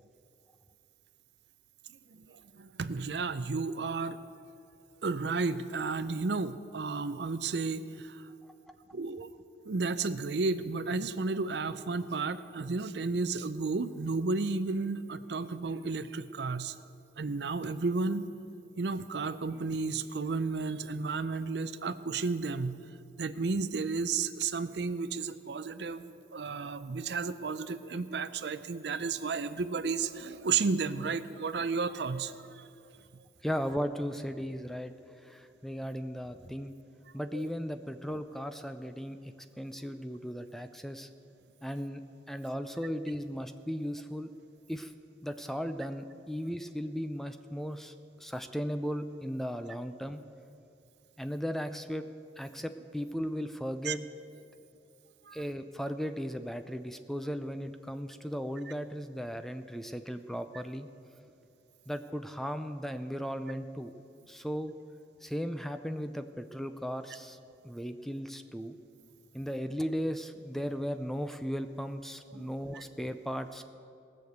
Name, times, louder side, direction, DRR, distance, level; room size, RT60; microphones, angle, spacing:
voice 1, 2.1-4.2 5.0-8.3 8.9-9.3 9.7-16.8 17.2-18.3 18.8-22.8 23.2-32.7 37.3-37.4 53.8-53.9 55.3-55.4 72.3-72.5 72.7-72.8, right 4 dB, 65° right, 13 dB, 0.5 m, -33 dB
voice 2, 33.4-34.9 35.2-36.7 37.1-41.1 41.6-42.0 42.3-44.3 44.7-44.9 45.2-47.9 48.2-50.2 51.2-52.1 52.4-54.1 55.3-60.9 61.9-63.9 64.3-64.7 65.2-67.4 67.6-68.7 69.3-73.6, equal, ahead, 9 dB, 0.4 m, -36 dB
18.0 x 6.6 x 8.0 m, 2.6 s
head